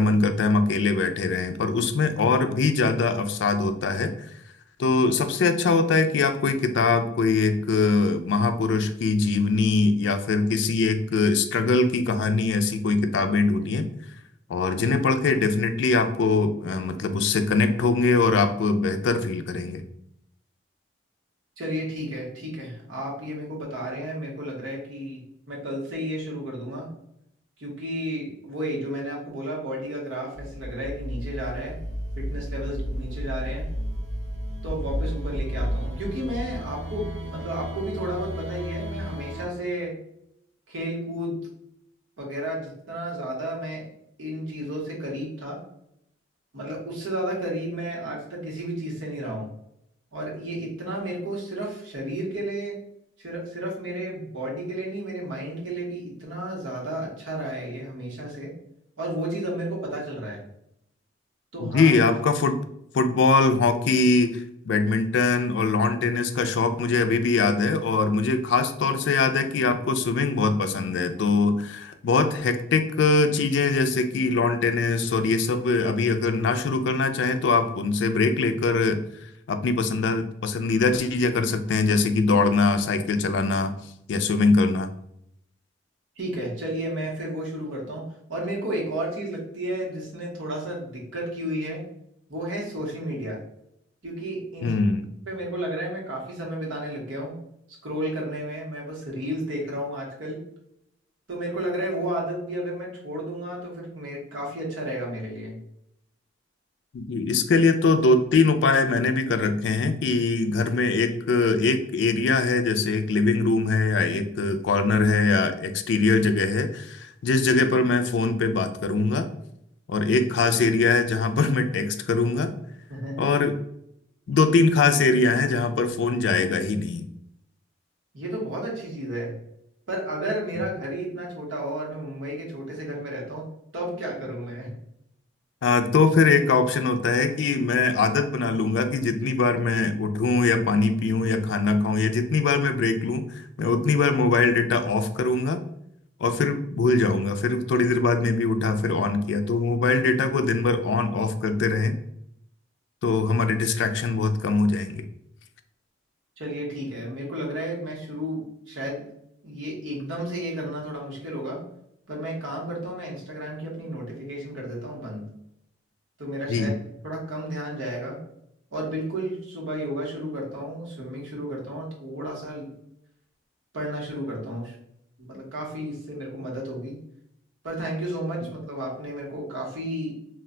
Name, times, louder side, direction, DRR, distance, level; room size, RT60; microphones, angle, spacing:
voice 1, 0.0-4.1 4.8-13.9 14.5-19.8 61.6-62.6 62.9-79.0 79.5-83.7 84.1-84.9 94.6-95.1 106.9-119.3 119.9-122.5 123.2-123.5 124.3-127.1 135.6-145.6 146.2-152.0 153.0-155.0 166.5-166.7, left 4 dB, 70° left, 9 dB, 0.3 m, -22 dB
voice 2, 21.6-26.9 27.6-31.8 32.2-33.7 34.6-40.0 40.7-41.5 42.2-43.9 44.2-45.6 46.5-49.5 50.1-52.8 53.2-58.5 59.0-60.4 61.5-62.0 86.2-91.9 92.3-93.4 94.0-94.7 95.3-97.4 97.8-100.4 101.3-105.6 122.9-123.4 128.1-129.4 129.9-133.5 133.7-134.8 156.4-159.0 159.4-161.7 162.1-165.3 166.2-166.8 167.0-168.2 168.7-172.7 173.7-174.7 175.2-177.0 177.6-180.1, right 1 dB, 90° right, -3 dB, 1.0 m, -32 dB
sound 1, 30.4-39.5, equal, 70° right, 0.8 m, -32 dB
2.4 x 2.2 x 3.7 m, 0.75 s
head